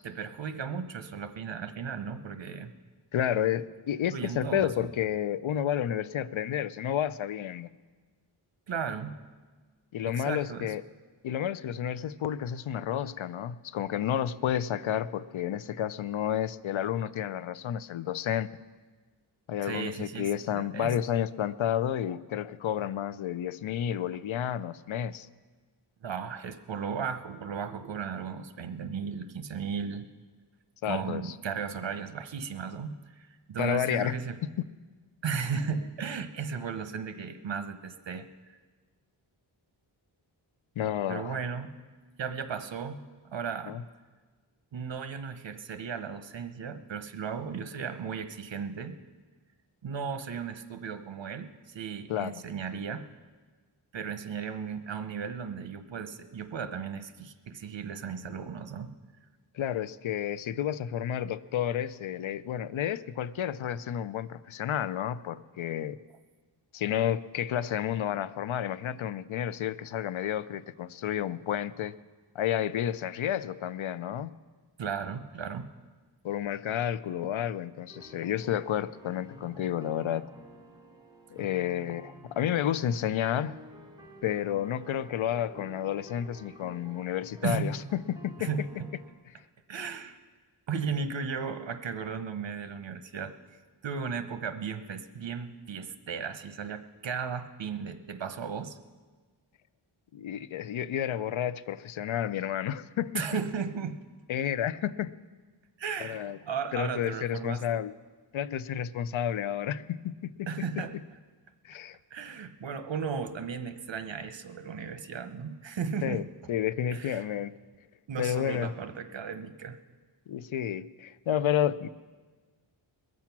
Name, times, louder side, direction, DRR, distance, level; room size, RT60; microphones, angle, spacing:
voice 1, 0.0-2.7 4.1-4.9 8.7-9.2 10.0-10.7 19.6-20.3 20.5-20.9 24.9-25.0 26.0-30.0 30.8-34.4 35.2-38.3 41.1-41.7 42.2-43.8 44.7-49.0 49.8-53.0 53.9-59.0 74.8-75.7 87.4-87.7 88.4-88.9 89.7-90.2 90.7-93.3 93.8-98.8 103.1-104.0 105.8-107.6 110.5-111.0 112.1-116.2 116.9-117.2 118.1-119.8, right 6 dB, 65° right, 10 dB, 0.9 m, -35 dB
voice 2, 3.1-7.7 9.9-10.8 11.2-18.5 19.5-25.3 30.8-31.3 33.6-34.1 34.4-34.7 40.8-41.4 43.7-43.8 52.1-52.4 59.5-66.0 66.7-71.9 72.3-74.3 76.2-80.3 81.3-83.6 84.2-88.5 100.1-103.2 104.3-105.1 106.0-106.4 106.7-107.9 108.3-110.8 111.6-112.0 116.0-116.2 116.5-117.5 118.2-118.7 120.3-121.9, left 10 dB, 75° left, 16 dB, 0.6 m, -31 dB
sound 1, 77.9-89.1, right 1 dB, 10° right, 1.5 m, -51 dB
21.5 x 7.4 x 5.9 m, 1.4 s
wide cardioid pair, 135°, 49 cm